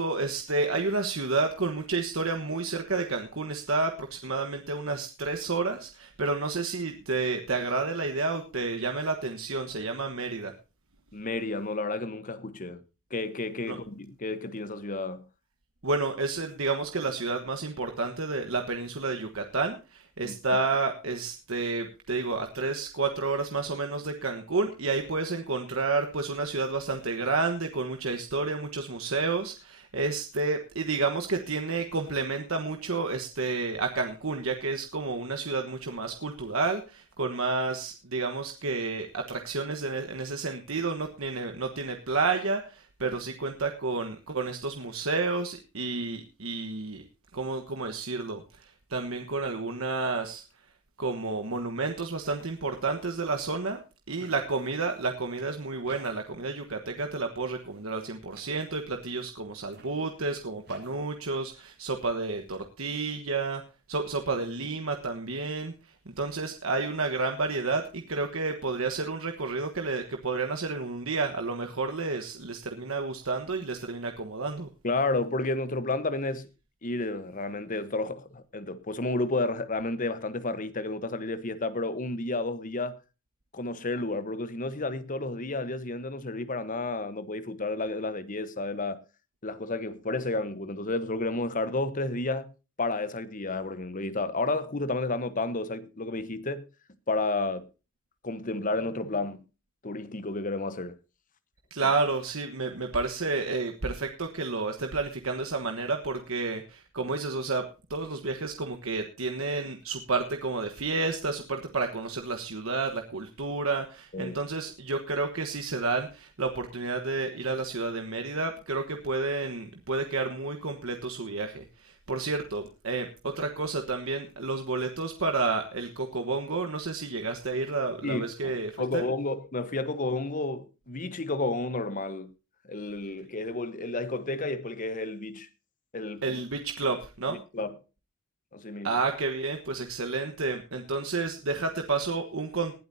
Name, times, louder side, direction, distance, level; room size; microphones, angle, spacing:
voice 1, 0.0-10.5 13.6-13.8 15.8-47.0 47.3-50.4 51.0-53.8 54.1-63.6 63.9-65.7 66.1-74.7 101.7-107.6 107.9-129.0 136.2-137.4 138.8-142.7, right 3 dB, 85° right, 1.3 m, -30 dB
voice 2, 11.1-12.8 13.1-15.2 20.2-20.4 74.8-76.5 76.8-83.0 83.5-89.0 89.4-92.5 92.8-96.6 97.1-97.7 98.2-99.4 99.8-101.0 101.8-101.9 114.1-114.3 128.0-132.3 132.7-135.5 135.9-136.4 136.9-137.0 137.3-137.8 138.5-139.0, left 2 dB, 40° left, 1.1 m, -31 dB
sound 1, 50.9-51.2 51.5-51.6 51.8-53.8 54.1-56.5 56.8-57.2 57.5-59.0 59.5-62.6, right 3 dB, 50° right, 7.8 m, -57 dB
19.5 x 12.0 x 2.8 m
head